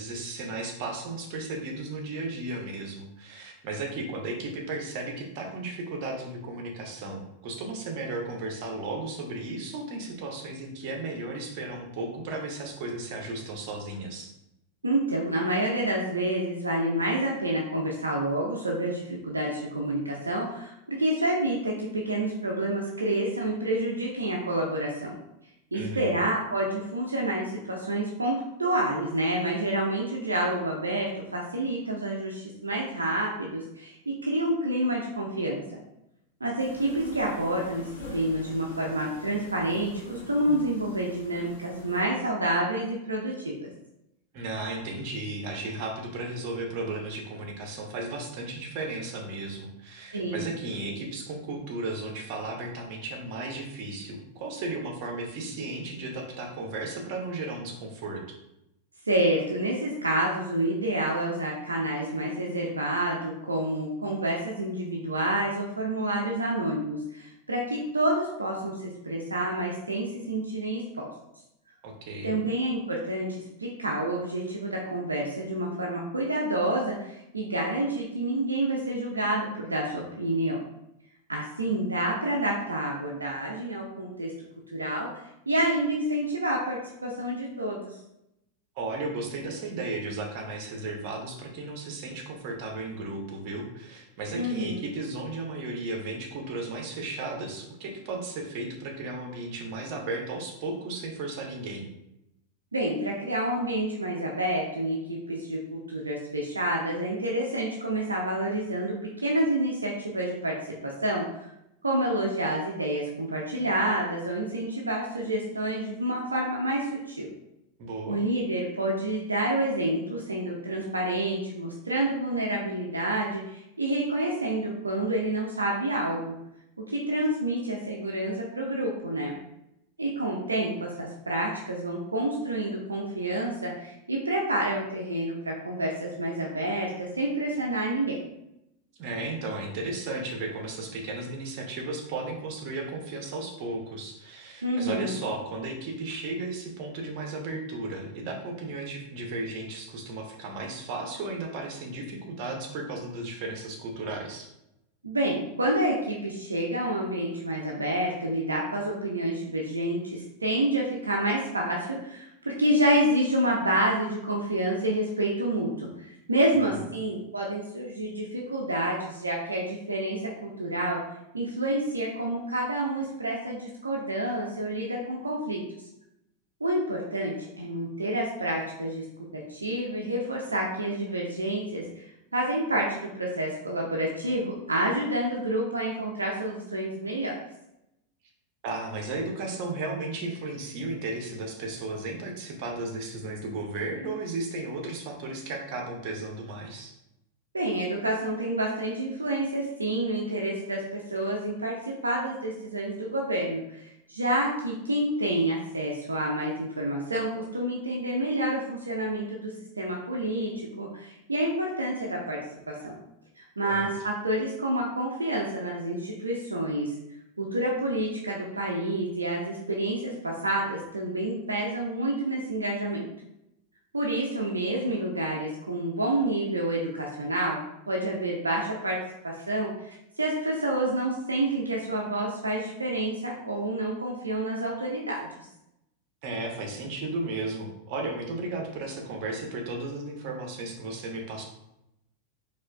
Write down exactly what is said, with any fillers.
Esses sinais passam despercebidos no dia a dia mesmo. Mas aqui, quando a equipe percebe que está com dificuldades de comunicação, costuma ser melhor conversar logo sobre isso ou tem situações em que é melhor esperar um pouco para ver se as coisas se ajustam sozinhas? Então, na maioria das vezes, vale mais a pena conversar logo sobre as dificuldades de comunicação, porque isso evita que pequenos problemas cresçam e prejudiquem a colaboração. Uhum. Esperar pode funcionar em situações pontuais, né? Mas geralmente o diálogo aberto facilita os ajustes mais rápidos e cria um clima de confiança. As equipes que abordam esses temas de uma forma transparente costumam desenvolver dinâmicas mais saudáveis e produtivas. Ah, entendi. Agir rápido para resolver problemas de comunicação faz bastante diferença mesmo. Mas Sim. aqui, em equipes com culturas onde falar abertamente é mais difícil, qual seria uma forma eficiente de adaptar a conversa para não gerar um desconforto? Certo. Nesses casos, o ideal é usar canais mais reservados, como conversas individuais ou formulários anônimos, para que todos possam se expressar, mas sem se sentirem expostos. Ok. Também é importante explicar o objetivo da conversa de uma forma cuidadosa e garantir que ninguém vai ser julgado por dar sua opinião. Assim, dá para adaptar a abordagem ao contexto cultural e ainda incentivar a participação de todos. Olha, eu gostei dessa ideia de usar canais reservados para quem não se sente confortável em grupo, viu? Mas aqui, em Uhum. equipes onde a maioria vem de culturas mais fechadas, o que é que pode ser feito para criar um ambiente mais aberto aos poucos sem forçar ninguém? Bem, para criar um ambiente mais aberto em equipes de culturas fechadas, é interessante começar valorizando pequenas iniciativas de participação, como elogiar as ideias compartilhadas ou incentivar sugestões de uma forma mais sutil. O Boa. líder pode dar o exemplo, sendo transparente, mostrando vulnerabilidade e reconhecendo quando ele não sabe algo, o que transmite a segurança para o grupo, né? E com o tempo, essas práticas vão construindo confiança e preparam o terreno para conversas mais abertas, sem pressionar ninguém. É, então, é interessante ver como essas pequenas iniciativas podem construir a confiança aos poucos. Mas olha Uhum. só, quando a equipe chega a esse ponto de mais abertura, lidar com opiniões di- divergentes costuma ficar mais fácil ou ainda aparecem dificuldades por causa das diferenças culturais? Bem, quando a equipe chega a um ambiente mais aberto, lidar com as opiniões divergentes tende a ficar mais fácil, porque já existe uma base de confiança e respeito mútuo. Mesmo Uhum. assim, podem surgir dificuldades, já que a diferença cultural influencia como cada um expressa discordância ou lida com conflitos. O importante é manter as práticas de escutativa e reforçar que as divergências fazem parte do processo colaborativo, ajudando o grupo a encontrar soluções melhores. Ah, mas a educação realmente influencia o interesse das pessoas em participar das decisões do governo ou existem outros fatores que acabam pesando mais? Bem, a educação tem bastante influência, sim, no interesse das pessoas em participar das decisões do governo, já que quem tem acesso a mais informação costuma entender melhor o funcionamento do sistema político e a importância da participação. Mas Certo. fatores como a confiança nas instituições, cultura política do país e as experiências passadas também pesam muito nesse engajamento. Por isso, mesmo em lugares com um bom nível educacional, pode haver baixa participação se as pessoas não sentem que a sua voz faz diferença ou não confiam nas autoridades. É, faz sentido mesmo. Olha, muito obrigado por essa conversa e por todas as informações que você me passou.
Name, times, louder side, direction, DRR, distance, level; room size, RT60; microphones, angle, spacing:
voice 1, 0.0-14.3 25.7-26.2 44.3-58.4 71.8-72.4 88.8-101.9 117.8-118.2 139.0-154.5 166.6-166.8 188.6-196.9 213.7-213.9 236.2-241.4, right 2 dB, 45° right, 1 dB, 0.7 m, -35 dB
voice 2, 14.8-25.1 25.7-35.6 36.4-43.7 50.1-50.4 59.1-71.1 72.2-80.6 81.3-84.3 84.7-85.1 85.5-87.9 94.3-94.8 102.7-110.6 110.8-111.5 111.8-117.3 118.1-126.3 126.9-129.3 130.0-138.2 144.6-145.2 155.0-171.0 171.3-175.6 176.6-179.0 179.3-182.1 182.3-187.4 197.5-212.4 212.7-213.0 213.4-216.9 217.4-223.1 223.9-227.6 227.9-229.0 229.2-235.5, right 1 dB, 80° right, -1 dB, 0.4 m, -28 dB
sound 1, 36.6-42.0, equal, 60° left, 0.7 m, -42 dB
4.3 x 2.4 x 2.2 m, 0.85 s
figure-of-eight pair, 90°, 0 cm